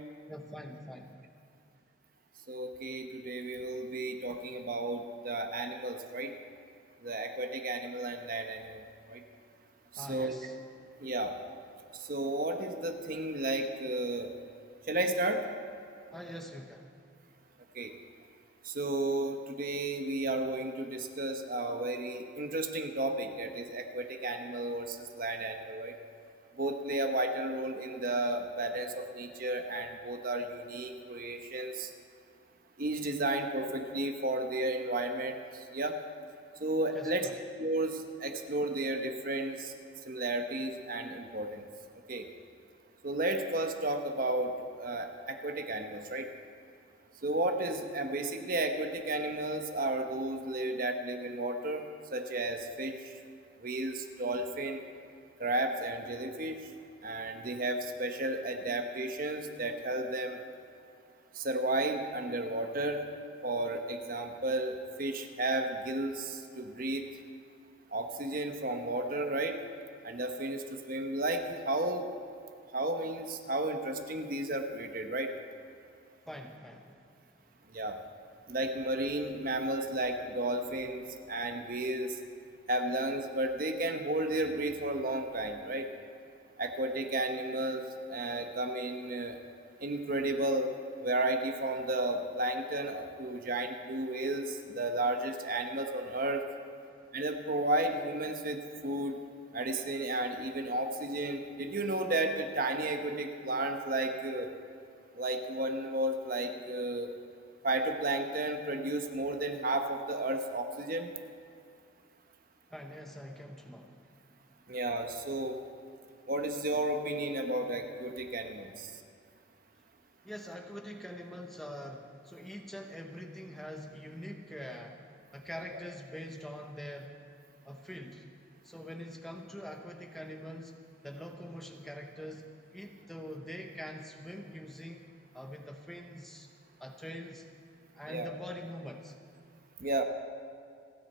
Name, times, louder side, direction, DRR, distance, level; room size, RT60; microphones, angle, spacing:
voice 1, 0.3-1.2 10.0-10.5 16.1-16.9 36.9-37.3 76.3-77.0 112.7-114.1 120.2-124.9 125.3-127.1 127.6-128.2 128.6-130.7 131.0-132.4 132.7-136.5 136.8-137.4 137.9-139.1, equal, ahead, 2 dB, 1.0 m, -44 dB
voice 2, 2.5-6.3 7.0-8.8 9.1-9.2 9.9-10.4 11.0-11.3 12.0-14.3 14.9-15.4 17.7-17.9 18.6-25.9 26.6-31.9 32.8-36.0 36.6-37.3 37.6-39.7 40.0-41.6 42.1-42.3 43.0-46.3 47.2-51.8 52.1-53.1 53.6-54.8 55.4-56.6 57.0-60.4 61.3-63.0 63.4-67.0 67.9-69.6 70.0-72.1 72.7-75.3 77.7-77.9 78.5-82.2 82.7-85.9 86.6-87.8 88.1-89.4 89.8-90.7 91.0-96.4 97.1-99.2 99.5-104.5 105.2-107.1 107.6-111.1 114.7-115.6 116.3-118.9 138.1-138.3 139.8-140.0, right 1 dB, 45° right, 5 dB, 1.0 m, -33 dB
29.0 x 9.8 x 4.4 m, 2.4 s
head